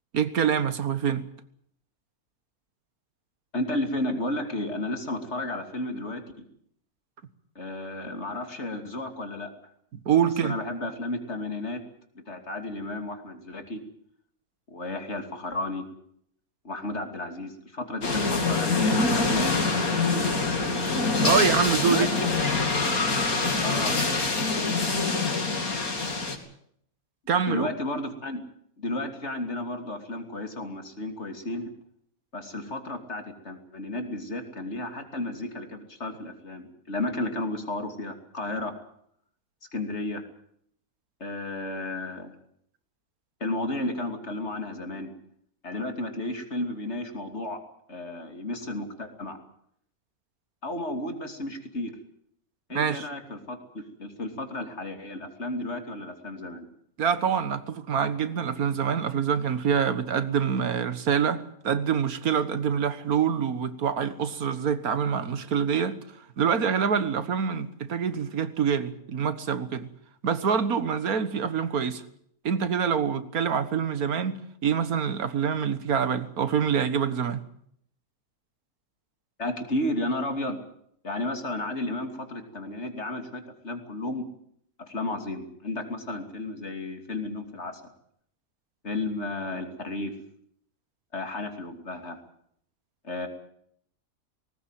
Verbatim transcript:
ايه الكلام يا صاحبي فين؟ انت اللي فينك، بقول لك ايه، انا لسه متفرج على فيلم دلوقتي. أه معرفش ذوقك ولا لا. قول بس انا كده. بحب افلام الثمانينات بتاعت عادل امام واحمد زكي ويحيى الفخراني ومحمود عبد العزيز. الفتره دي كانت فتره رايقه رايقه اه يا عم ذوقي. سمعت. اه. كمل قول. دلوقتي برضو في عندي دلوقتي في عندنا برضو افلام كويسه وممثلين كويسين. بس الفتره بتاعت الثمانينات بالذات كان ليها حتى المزيكا اللي كانت بتشتغل في الافلام، الاماكن اللي كانوا بيصوروا فيها، القاهره، اسكندريه. آه، المواضيع اللي كانوا بيتكلموا عنها زمان. يعني دلوقتي ما تلاقيش فيلم بيناقش موضوع آه، يمس المجتمع، او موجود بس مش كتير. انت ايه ماشي. رايك في الفتره في الفتره الحاليه، الافلام دلوقتي ولا الافلام زمان؟ لا طبعا اتفق معاك جدا. الافلام زمان الافلام زمان كان فيها بتقدم آه، رساله، بتقدم مشكله وتقدم لها حلول وبتوعي الاسره ازاي تتعامل مع المشكله ديت. دلوقتي اغلبها الافلام من- اتجهت للاتجاه التجاري المكسب وكده. بس برضو ما زال في افلام كويسه. انت كده لو اتكلم عن فيلم زمان، ايه مثلا الافلام اللي تيجي على بالك او الفيلم اللي يعجبك زمان؟ لا كتير يا نهار ابيض. يعني مثلا عادل امام في فتره الثمانينات دي عمل شويه افلام، كلهم افلام عظيمه. عندك مثلا فيلم زي فيلم النوم في العسل، فيلم آه، الحريف، آه، حنف الأبهة،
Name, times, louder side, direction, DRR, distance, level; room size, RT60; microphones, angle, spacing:
voice 1, 0.1-1.2 10.1-10.6 21.2-22.1 27.3-27.7 52.7-53.1 57.0-69.9 70.2-72.0 72.4-77.4, right 7 dB, 85° right, 12 dB, 1.9 m, -26 dB
voice 2, 3.5-6.4 7.5-9.5 10.4-11.8 12.1-13.8 14.7-15.8 16.6-20.9 21.8-22.3 23.6-24.0 27.5-28.4 28.8-31.7 32.3-38.7 39.7-40.2 41.2-42.3 43.4-45.1 45.6-47.6 47.9-49.4 50.6-52.0 52.7-56.6 79.4-80.6 81.0-84.3 84.9-87.8 88.8-90.1 91.1-92.2 93.0-93.3, left 1 dB, 50° left, 5 dB, 3.1 m, -33 dB
sound 1, 18.0-26.4, left 3 dB, 80° left, 3.3 m, -25 dB
19.5 x 19.0 x 9.2 m, 0.70 s
omnidirectional pair, 1.5 m